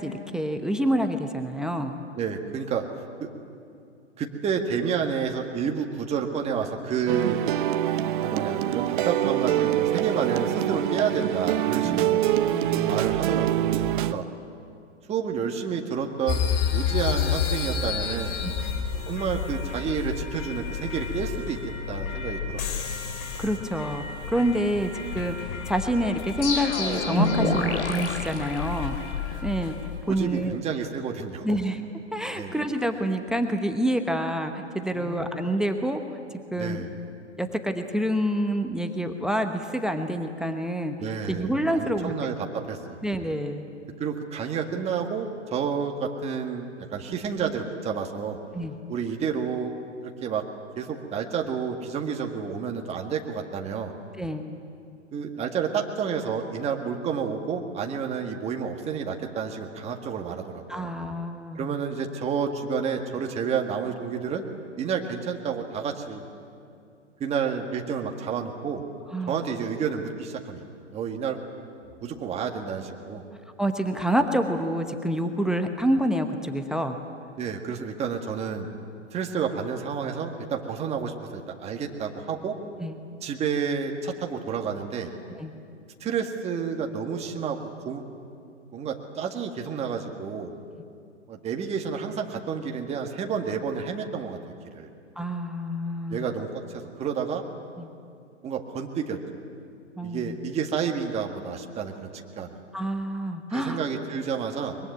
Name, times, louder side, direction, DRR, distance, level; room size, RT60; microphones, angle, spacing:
voice 1, 0.0-1.9 11.8-12.1 12.5-13.0 14.0-14.1 18.4-18.5 23.4-29.8 30.1-30.6 31.4-31.8 32.1-36.8 37.4-41.0 41.3-42.1 43.0-43.6 48.5-48.7 54.2-54.5 60.7-61.7 69.1-69.4 73.6-77.0 82.8-83.0 85.3-85.5 95.2-96.3 97.8-97.9 100.0-100.4 102.7-103.8, equal, ahead, 7 dB, 0.9 m, -27 dB
voice 2, 2.2-2.9 3.2-3.3 4.2-7.4 8.2-12.2 12.9-14.3 15.1-16.4 16.7-18.4 19.1-21.6 21.9-22.9 30.1-31.6 32.3-32.5 34.9-35.3 36.6-36.9 41.0-43.0 44.0-48.4 48.9-49.7 50.0-50.4 50.8-54.0 55.1-60.9 61.5-64.4 64.8-66.2 67.2-68.8 69.3-70.6 70.9-71.4 72.0-73.2 77.4-78.7 79.1-82.6 83.2-85.1 86.0-87.6 87.8-88.0 88.7-90.5 91.3-94.4 94.7-94.9 96.1-97.4 98.4-99.2 100.0-102.6 103.5-104.8, right 6 dB, 15° right, 3 dB, 1.9 m, -30 dB
sound 1, 7.1-14.1, right 12 dB, 45° right, 0.9 m, -25 dB
sound 2, 16.3-30.2, left 7 dB, 35° left, 2.4 m, -31 dB
sound 3, 26.4-29.2, left 2 dB, 65° left, 4.5 m, -26 dB
23.0 x 22.5 x 9.5 m, 2.4 s
figure-of-eight pair, 120°, 36 cm